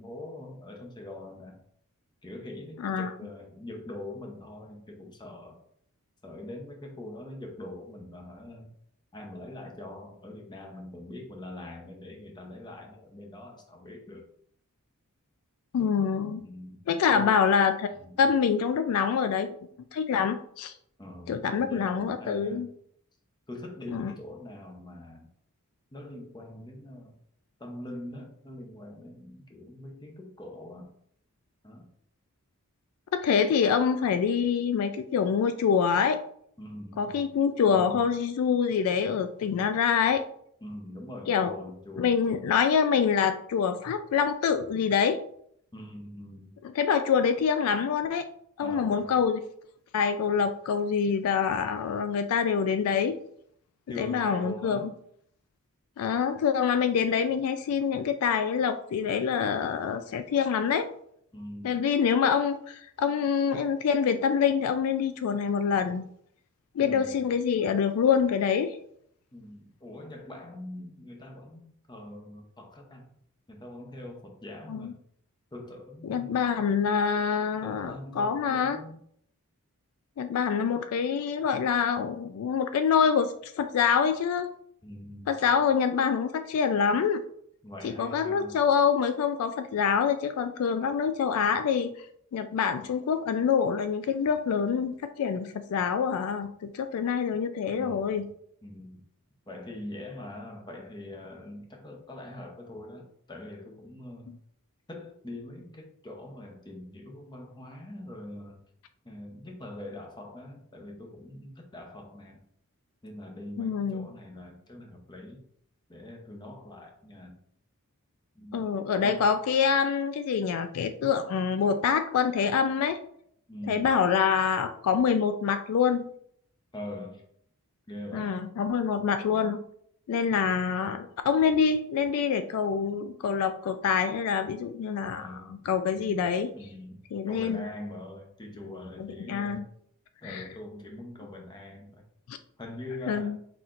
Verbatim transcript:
Ủa, ở trong Sài Gòn nè, kiểu thì nó chỉ giật À, ờ, giật đồ của mình thôi, thì cũng sợ sợ đến mấy cái khu đó nó giật đồ của mình và hả, ai mà lấy lại cho. Ở Việt Nam mình vẫn biết mình là làng để để người ta lấy lại, ở bên đó sao biết được. ừ. Ừ. Với cả bảo là thật Ừ. tâm mình trong nước nóng ở đấy cũng thích lắm, Ờ, kiểu tắm nước với nóng lại các thứ. hả, tôi thích đi mấy cái Ừ. chỗ nào mà nó liên quan đến ờ, tâm linh đó, nó liên quan đến kiểu mấy kiến trúc cổ á. Đó. Có thế thì ông phải đi mấy cái kiểu ngôi chùa ấy, Ừ. có cái chùa Ừ. Hojisu gì đấy ở tỉnh Nara ấy, Ừ. Đúng rồi, kiểu chùa chùa mình chùa. nói như mình là chùa Pháp Long Tự gì đấy. Ừ. Ừ. Thế bảo chùa đấy thiêng lắm luôn đấy, ông mà muốn cầu gì, tài cầu lộc cầu gì là, là người ta đều đến đấy. Thế Siêu nhiều bảo luôn á. thường, đó, thường là mình đến đấy mình hay xin những cái tài cái lộc gì đấy là sẽ thiêng lắm đấy. Ừ. Thế đi, nếu mà ông ông thiên về tâm linh thì ông nên đi chùa này một lần, biết Ừ. đâu xin cái gì là được luôn cái đấy. Ừ. Ủa Nhật Bản người ta vẫn thờ Phật hết à, người ta vẫn theo Phật giáo mà. Tôi tưởng Nhật Bản là thần có Phật mà, đồ. Nhật Bản là một cái gọi là một cái nôi của Phật giáo ấy chứ. Ừ. Phật giáo ở Nhật Bản cũng phát triển lắm, Vậy chỉ có hay các nước ha. châu Âu mới không có Phật giáo thôi, chứ còn thường các nước châu Á thì Nhật Bản, Trung Quốc, Ấn Độ là những cái nước lớn phát triển Phật giáo à, từ trước tới nay rồi, như thế Ừ. rồi. Ừ. Vậy thì dễ mà, vậy thì ờ, chắc có, có lẽ hợp với tôi đó, tại vì tôi cũng ờ, thích đi mấy cái chỗ mà tìm hiểu văn hóa rồi ờ, nhất là về đạo Phật đó, tại vì tôi cũng thích đạo Phật nè, nên là đi mấy cái Ừ. chỗ này là rất là hợp lý, để tôi note lại nha. Ừ. Ừ, ở đây Nhưng có cái um, cái gì nhỉ, cái tượng Bồ Tát Quan Thế Âm ấy, ừ, thấy bảo là có mười một mặt luôn. ờ ghê Ừ, vậy. có mười một mặt luôn, nên là ông nên đi, nên đi để cầu cầu lộc cầu tài, hay là ví dụ như là Ừ. cầu cái gì đấy Ừ. thì Cầu bình nên an mà ơi, đi chùa là cầu chỉ bình an. ờ, tôi cũng chỉ muốn cầu bình an thôi. Hình như Ừ. à,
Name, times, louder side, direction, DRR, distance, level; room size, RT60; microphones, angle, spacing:
voice 1, 0.0-1.6 2.2-5.6 6.2-8.7 9.1-14.3 16.4-16.8 17.1-17.4 18.0-18.3 21.0-22.7 23.5-25.3 25.9-27.2 27.6-30.9 31.6-31.9 36.6-37.3 37.7-38.1 40.6-42.5 45.7-46.5 48.6-49.2 53.9-54.9 61.3-61.9 66.8-67.3 69.3-73.1 73.5-74.9 75.5-76.6 77.5-79.0 84.8-85.4 87.6-88.6 97.7-98.3 98.6-99.0 99.5-104.4 104.9-108.6 109.0-112.4 113.0-115.4 115.9-117.4 118.3-118.6 119.0-119.2 123.5-123.9 126.7-127.2 127.9-128.4 135.2-136.2 136.5-139.6 140.2-142.0 142.6-143.4, left 1 dB, 20° left, 2 dB, 0.7 m, -43 dB
voice 2, 15.7-16.5 16.9-17.9 18.2-19.5 19.9-20.7 21.3-22.7 23.9-24.1 33.1-36.2 37.0-40.2 41.3-41.5 42.0-45.2 46.8-48.3 48.6-49.4 49.9-53.2 54.0-54.9 56.0-60.9 61.6-66.1 66.7-68.8 74.7-74.9 76.0-78.8 80.2-84.5 85.3-87.2 87.8-91.9 92.3-98.3 113.6-114.1 118.5-123.0 123.7-126.1 128.1-129.6 130.1-136.5 137.1-137.6 139.0-139.6 140.2-140.4 142.3-142.4 143.1-143.4, left 6 dB, 70° left, 10 dB, 0.3 m, -26 dB
4.3 x 4.1 x 2.5 m, 0.67 s
head